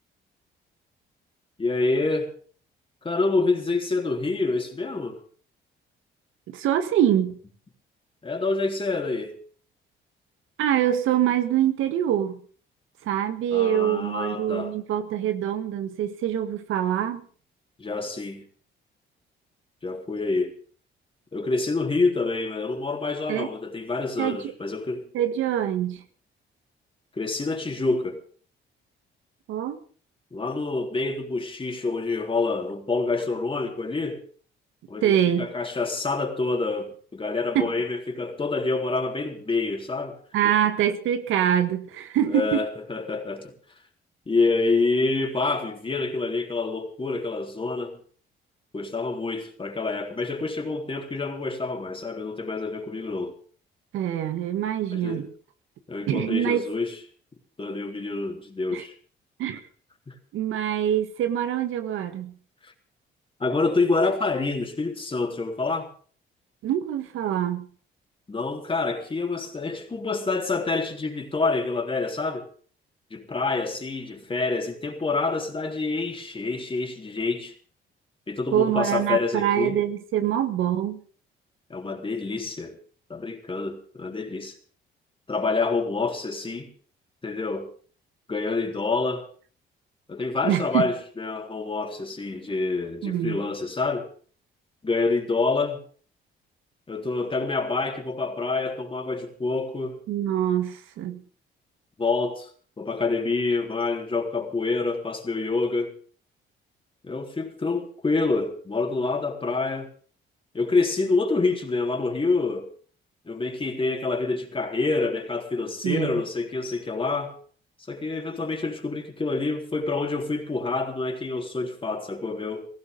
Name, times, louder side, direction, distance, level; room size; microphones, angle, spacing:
voice 1, 1.6-2.3 3.0-5.2 8.2-9.3 13.5-14.8 17.8-18.4 19.8-20.6 21.3-25.1 27.2-28.2 30.3-34.2 34.9-35.1 35.4-40.2 40.5-40.6 42.3-43.5 44.3-48.0 48.7-53.3 54.9-55.2 55.9-57.0 57.6-58.9 60.1-60.2 62.6-62.7 63.4-65.9 68.3-72.5 73.1-77.5 78.3-79.8 81.7-82.8 83.1-84.6 85.3-86.7 87.2-87.7 88.3-89.3 90.1-94.1 94.8-95.8 96.9-100.0 102.0-102.5 102.8-105.9 107.0-109.9 110.5-112.7 113.3-117.4 117.9-122.7, left 3 dB, 25° left, 3.8 m, -27 dB
voice 2, 6.5-7.4 10.6-12.4 13.0-17.2 23.3-23.5 24.2-24.4 25.1-26.0 29.5-29.8 35.0-35.5 37.5-37.7 40.3-42.6 53.9-55.3 56.1-56.6 58.7-58.8 59.4-59.6 60.3-62.3 66.6-67.7 78.5-81.0 90.4-90.9 93.0-93.4 100.1-101.2 115.8-116.2, right 10 dB, 85° right, 1.6 m, -24 dB
17.5 x 15.0 x 5.3 m
cardioid pair, 90°, 20 cm